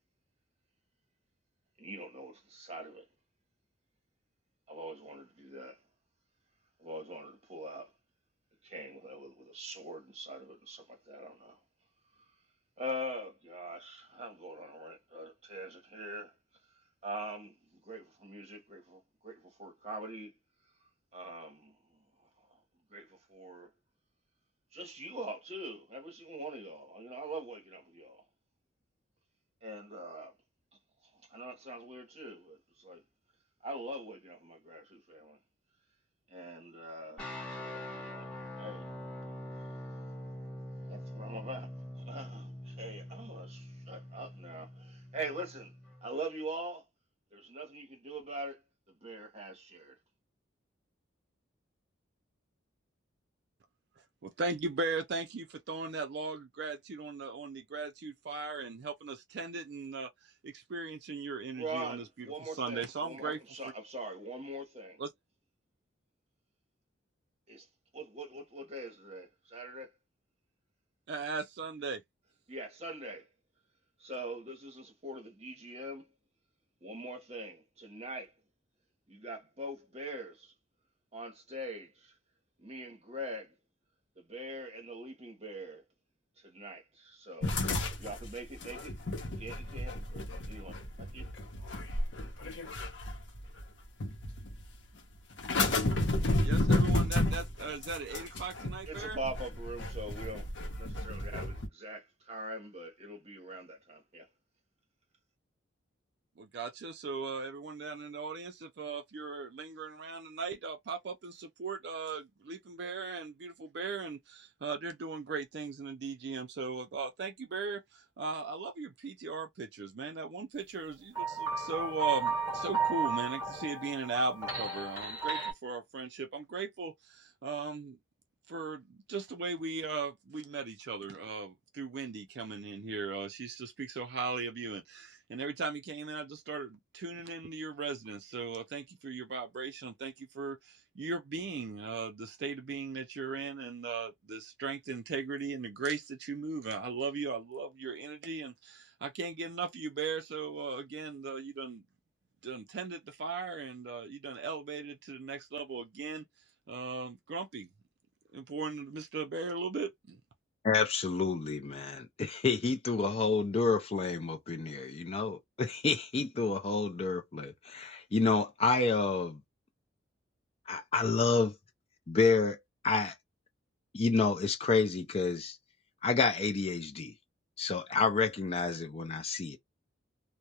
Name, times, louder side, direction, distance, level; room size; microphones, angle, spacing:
voice 1, 1.8-3.0 4.7-5.8 6.8-7.9 8.6-11.6 12.8-16.3 17.0-20.3 21.1-22.0 22.9-23.7 24.7-28.2 29.6-30.3 31.1-33.0 33.6-35.4 36.3-38.9 40.8-45.7 46.0-46.9 47.3-48.6 48.9-49.9 61.5-65.0 67.5-67.7 67.9-69.9 72.5-73.3 74.0-76.1 76.8-78.3 79.1-80.5 81.1-82.1 82.6-83.5 84.2-85.8 86.4-87.5 87.9-89.0 89.3-91.3 98.9-100.5 100.7-104.3, right 1 dB, 30° right, 0.9 m, -43 dB
sound 1, 37.2-46.1, left 1 dB, 5° left, 0.9 m, -44 dB
voice 2, 54.2-60.1 60.4-63.4 65.0-65.1 71.1-72.0 96.4-99.2 106.4-128.0 128.5-151.9 152.4-156.2 156.7-157.7 158.3-160.2, right 4 dB, 55° right, 0.4 m, -38 dB
sound 2, 87.4-93.6 94.0-94.6 95.4-101.7, left 2 dB, 65° left, 0.7 m, -32 dB
sound 3, 121.1-125.5, right 5 dB, 15° right, 1.1 m, -33 dB
voice 3, 160.6-169.4 170.7-171.5 172.1-172.6 172.8-173.1 173.9-175.6 176.0-177.1 177.6-179.6, left 4 dB, 30° left, 0.4 m, -29 dB
2.3 x 2.1 x 2.8 m
head